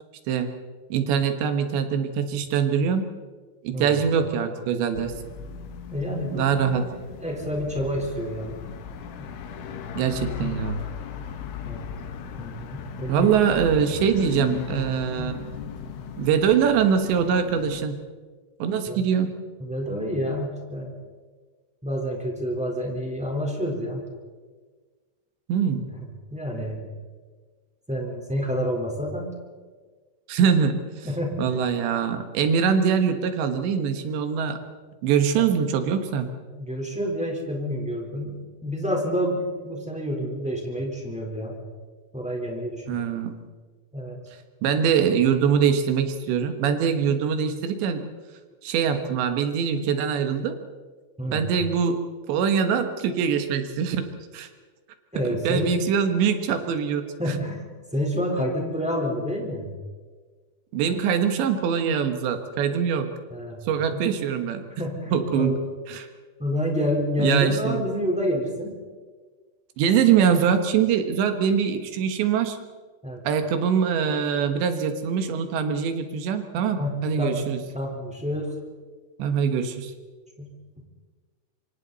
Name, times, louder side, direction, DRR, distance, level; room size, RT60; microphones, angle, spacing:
voice 1, 0.9-3.0 3.7-5.1 6.3-6.9 10.0-10.8 13.1-15.4 16.2-18.0 18.6-19.3 25.5-25.8 30.3-30.8 31.4-34.6 35.0-36.3 42.9-43.4 44.6-48.0 48.6-50.6 51.3-52.0 52.3-54.5 55.3-57.1 60.7-63.1 63.7-64.7 65.1-65.5 65.9-66.1 67.2-67.8 69.8-72.6 73.3-77.6 79.2-79.9, right 7 dB, 75° right, 7 dB, 3.6 m, -23 dB
sound 1, 4.9-17.8, left 7 dB, 90° left, 3.9 m, -37 dB
voice 2, 5.9-6.5 7.2-8.6 9.2-9.3 10.4-10.6 11.6-12.0 12.4-13.4 15.2-15.4 18.9-19.0 19.6-21.0 21.8-24.1 25.7-25.9 26.3-26.9 27.9-29.2 31.0-31.6 35.3-35.4 36.5-41.6 42.1-43.0 43.9-44.2 51.2-51.5 55.1-55.8 57.2-59.8 63.3-63.6 63.9-64.1 64.8-65.7 66.4-68.7 73.0-73.2 76.7-78.5 80.4-80.5, equal, ahead, -1 dB, 3.3 m, -28 dB
25.5 x 25.5 x 4.2 m, 1.4 s
omnidirectional pair, 5.2 m